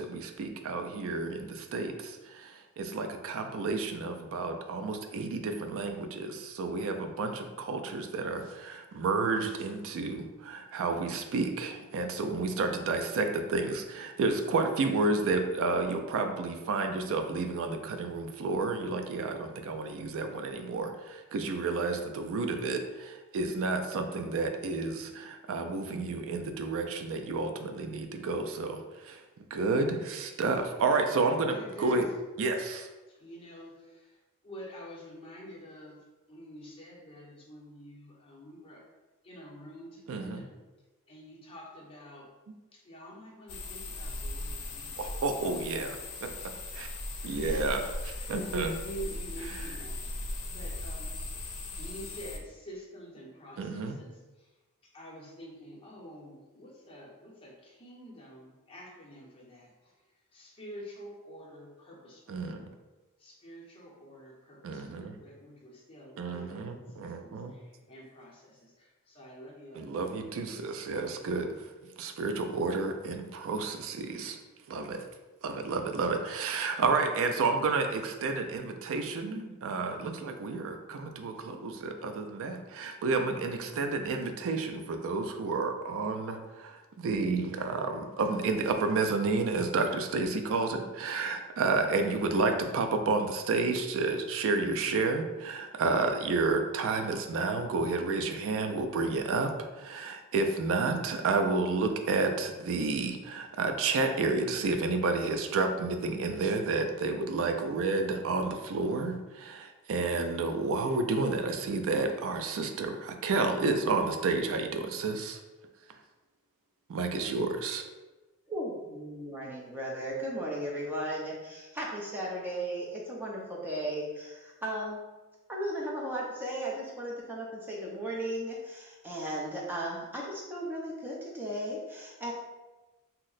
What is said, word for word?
that we speak out here in the States. It's like a compilation of about almost eighty different languages. So we have a bunch of cultures that are merged into how we speak. And so when we start to dissect the things, there's quite a few words that uh, you'll probably find yourself leaving on the cutting room floor. You're like, yeah, I don't think I want to use that one anymore, because you realize that the root of it is not something that is uh, moving you in the direction that you ultimately need to go. So good stuff. All right, so I'm going to go ahead. Yes. You know, what I was reminded of when you said that is when you, um, we were in a room together Mm-hmm. and you talked about, y'all might want to think about the word beautiful. Oh, yeah. Yeah. And I really mean that. But um, when you said systems and Mm-hmm. processes, I was thinking, oh, what's a what's a kingdom acronym for that? Spiritual order, purposeful. Spiritual order, purposeful, Mm-hmm. which would still fall Mm-hmm. under systems Mm-hmm. and processes. So I love you. I love Love you you too, sis. Yeah, it's good. Spiritual order and processes. Love it. Love it. Love it. Love it. All right. And so I'm going to extend an invitation. Uh, it looks like we are coming to a close. uh, Other than that, we have an extended invitation for those who are on the um, um, in the upper mezzanine, as Doctor Stacy calls it, uh, and you would like to pop up on the stage to share your share. Uh, your time is now. Go ahead, raise your hand. We'll bring you up. If not, I will look at the uh, chat area to see if anybody has dropped anything in there that they would like read on the floor. And uh, while we're doing that, I see that our sister Raquel is on the stage. How you doing, sis? Mike is yours. Good morning, brother. Good morning, everyone. Happy Saturday. It's a wonderful day. Um, I really don't have a whole lot to say. I just wanted to come up and say good morning. And um, I just feel really good today. And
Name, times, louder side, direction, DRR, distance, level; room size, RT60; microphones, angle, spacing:
voice 1, 0.0-29.2 29.5-32.1 32.4-32.9 40.1-40.4 45.0-46.3 46.7-46.9 47.2-48.8 49.5-49.8 53.6-54.0 62.3-62.7 64.6-65.1 66.2-67.5 69.7-71.5 72.0-74.4 74.7-75.0 75.4-115.4 116.9-117.8, right 3 dB, 65° right, 6 dB, 0.4 m, -31 dB
voice 2, 31.5-32.0 33.2-34.1 34.4-36.0 36.3-38.8 39.2-40.5 41.1-42.3 42.7-45.0 47.5-48.4 48.7-50.2 50.5-51.1 51.8-54.1 54.9-59.7 60.3-62.5 63.2-70.4, equal, 25° left, -4 dB, 0.7 m, -48 dB
sound 1, 43.5-52.4, left 2 dB, 70° left, 0.5 m, -38 dB
voice 3, 118.5-125.0 125.5-132.3, right 1 dB, 10° right, -3 dB, 0.6 m, -36 dB
2.8 x 2.1 x 3.9 m, 1.2 s
head